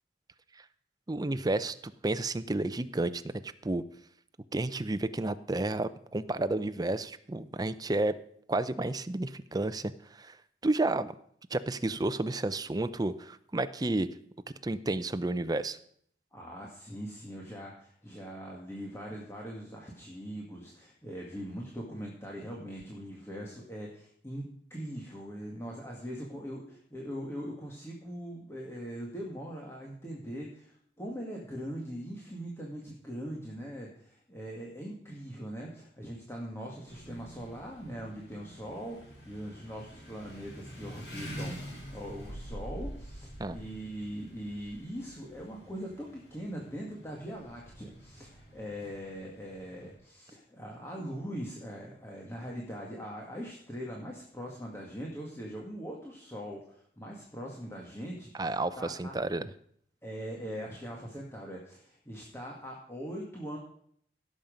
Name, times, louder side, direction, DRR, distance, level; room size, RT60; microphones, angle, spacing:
voice 1, 1.1-3.2 3.6-3.8 4.5-8.2 8.5-9.9 10.2-10.4 10.6-11.1 11.5-14.1 14.6-15.8 43.4-43.6 58.3-59.5, right 2 dB, 20° right, 12 dB, 0.6 m, -31 dB
voice 2, 16.3-24.4 24.7-59.1 60.0-63.6, equal, 15° left, -2 dB, 1.9 m, -41 dB
sound 1, 36.9-50.0, equal, 80° left, 5.4 m, -46 dB
16.5 x 7.3 x 5.2 m, 0.64 s
head